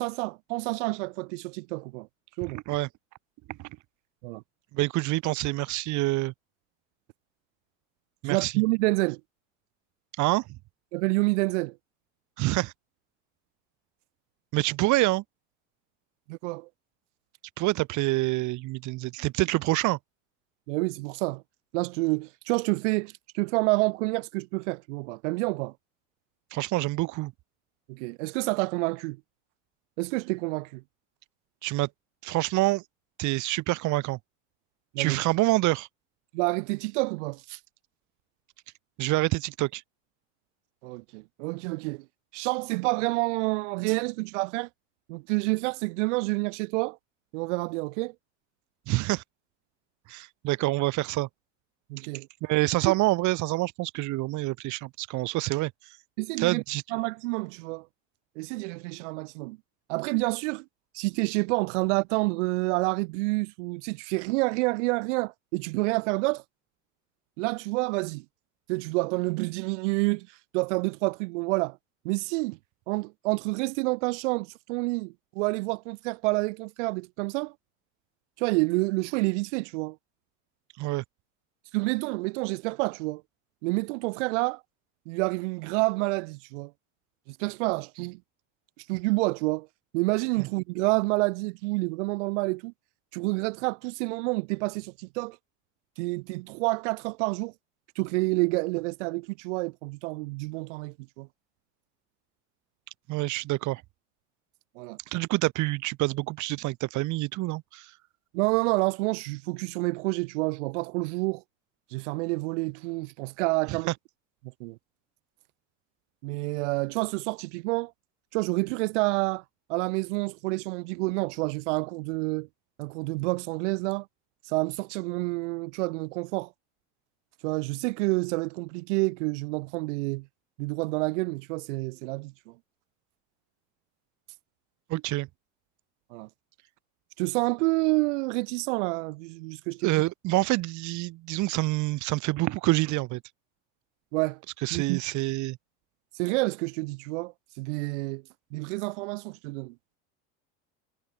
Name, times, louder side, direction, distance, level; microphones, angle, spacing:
voice 1, 0.0-2.1 2.4-2.6 4.2-4.4 8.2-9.2 10.9-11.8 16.3-16.7 20.7-21.4 21.7-25.7 27.9-29.2 30.0-30.8 34.9-35.2 36.3-37.6 40.8-42.0 42.3-44.7 45.1-47.0 47.3-48.1 51.9-52.3 52.8-53.0 56.2-56.6 56.9-57.9 58.3-59.6 59.9-60.6 60.9-66.4 67.4-68.2 68.7-70.3 70.5-71.8 72.0-72.6 72.9-77.5 78.4-80.0 81.7-83.2 83.6-84.6 85.0-86.7 87.3-88.2 88.8-89.7 89.9-92.7 93.1-95.4 96.0-97.5 97.9-101.3 104.7-105.0 108.3-111.4 111.9-113.9 114.6-114.8 116.2-117.9 118.3-119.4 119.7-122.5 122.8-124.1 124.4-126.5 127.4-130.2 130.6-132.5 136.1-136.3 137.2-140.0 144.1-144.4 144.7-145.0 146.1-148.2 148.5-149.7, right 26 dB, 75° right, 3.3 m, -28 dB
voice 2, 4.7-6.3 8.2-8.5 10.2-10.4 12.4-12.7 14.5-15.2 17.6-20.0 26.5-27.3 31.6-31.9 32.2-32.8 33.2-34.2 35.0-35.9 39.0-39.8 48.9-49.2 50.1-51.3 52.4-55.7 56.4-56.8 80.8-81.0 90.4-90.5 103.1-103.8 105.1-107.9 113.7-113.8 134.9-135.3 139.8-143.2 144.6-145.6, right 20 dB, 50° right, 3.4 m, -27 dB
supercardioid pair, 135°, 36 cm